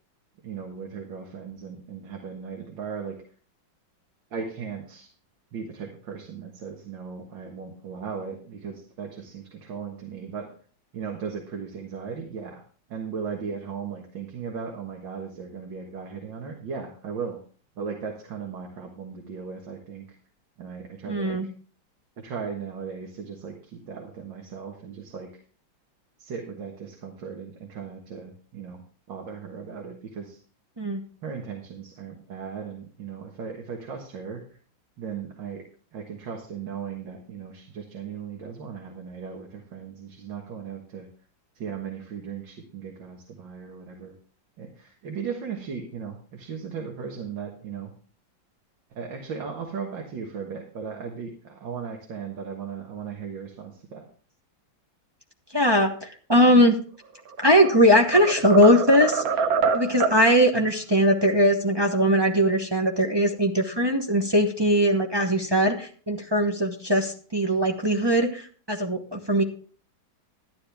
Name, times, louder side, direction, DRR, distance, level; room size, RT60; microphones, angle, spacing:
voice 1, 0.4-3.2 4.3-5.1 5.5-10.5 10.9-12.6 12.9-17.4 17.8-20.0 20.6-21.4 22.2-25.3 26.2-28.8 29.1-30.4 31.2-34.4 35.0-35.7 35.9-41.1 41.6-44.1 44.6-47.9 48.9-54.1 60.5-60.7, right 6 dB, 75° right, 1 dB, 2.2 m, -37 dB
voice 2, 21.1-21.5 30.8-31.0 55.5-56.8 57.4-59.2 59.7-69.4, equal, 20° right, 1 dB, 0.7 m, -20 dB
sound 1, 57.3-57.8 58.1-60.2, right 5 dB, 60° right, 1.1 m, -25 dB
12.5 x 9.9 x 3.4 m, 0.42 s
omnidirectional pair, 2.1 m